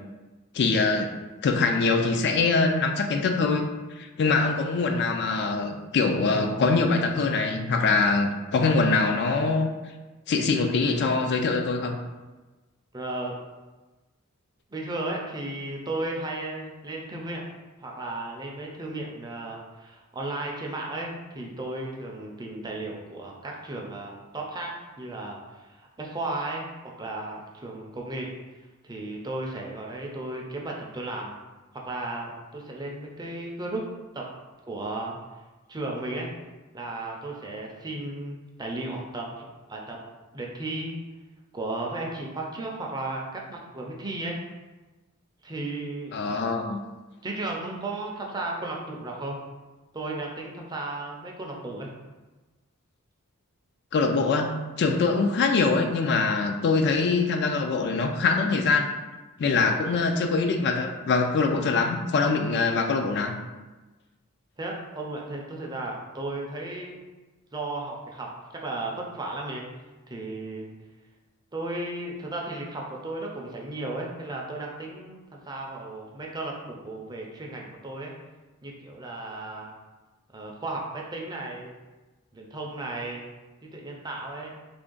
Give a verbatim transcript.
thì uh, thực hành nhiều thì sẽ uh, nắm chắc kiến thức hơn. Nhưng mà ông có nguồn nào mà kiểu uh, có nhiều bài tập hơn này, hoặc là có cái nguồn nào nó xịn xịn một tí để cho giới thiệu cho tôi không? Ờ, bình thường ấy thì tôi hay lên thư viện hoặc là lên với thư viện ờ, online trên mạng ấy, thì tôi thường tìm tài liệu của các trường ờ, top khác như là Bách Khoa ấy hoặc là trường công nghệ, thì tôi sẽ vào đấy tôi kiếm bài tập tôi làm, hoặc là tôi sẽ lên với cái group tập của trường mình ấy, là tôi sẽ xin tài liệu học tập, bài tập, đề thi của các anh chị khóa trước hoặc là các bạn vừa mới thi ấy. Thì Ờ, trên trường cũng có tham gia câu lạc bộ nào không? Tôi đang tính tham gia mấy câu lạc bộ ấy. câu lạc bộ á, trường tôi cũng khá nhiều ấy, nhưng mà tôi thấy tham gia câu lạc bộ thì nó khá tốn thời gian, nên là cũng uh, chưa có ý định vào vào câu lạc bộ cho lắm. Còn ông định uh, vào câu lạc bộ nào? Thế á, ông lại thấy tôi thấy là tôi thấy do học đại học chắc là vất vả lắm mình, thì tôi thực ra thì lịch học của tôi nó cũng sẽ nhiều ấy, nên là tôi đang tính tham gia vào mấy câu lạc bộ về chuyên ngành của tôi ấy, như kiểu là ờ, khoa học máy tính này, viễn thông này, trí tuệ nhân tạo ấy,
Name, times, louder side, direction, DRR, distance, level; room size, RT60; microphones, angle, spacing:
voice 1, 0.5-1.1 1.4-3.7 3.9-9.7 10.3-12.0 46.1-46.8 53.9-58.9 59.4-63.4, left 4 dB, 50° left, 4 dB, 0.4 m, -23 dB
voice 2, 12.9-13.4 14.7-17.4 17.8-24.7 25.0-25.4 25.8-28.3 28.8-31.3 31.8-33.8 34.1-34.2 34.7-35.2 35.7-36.3 36.7-40.0 40.3-41.0 41.5-44.4 45.4-46.2 47.2-49.4 49.9-51.9 64.6-67.0 67.5-69.7 70.1-70.7 71.5-78.1 78.6-79.8 80.3-81.7 82.3-83.3 83.6-84.6, right 2 dB, 20° right, -1 dB, 0.5 m, -34 dB
3.2 x 2.5 x 3.7 m, 1.2 s
head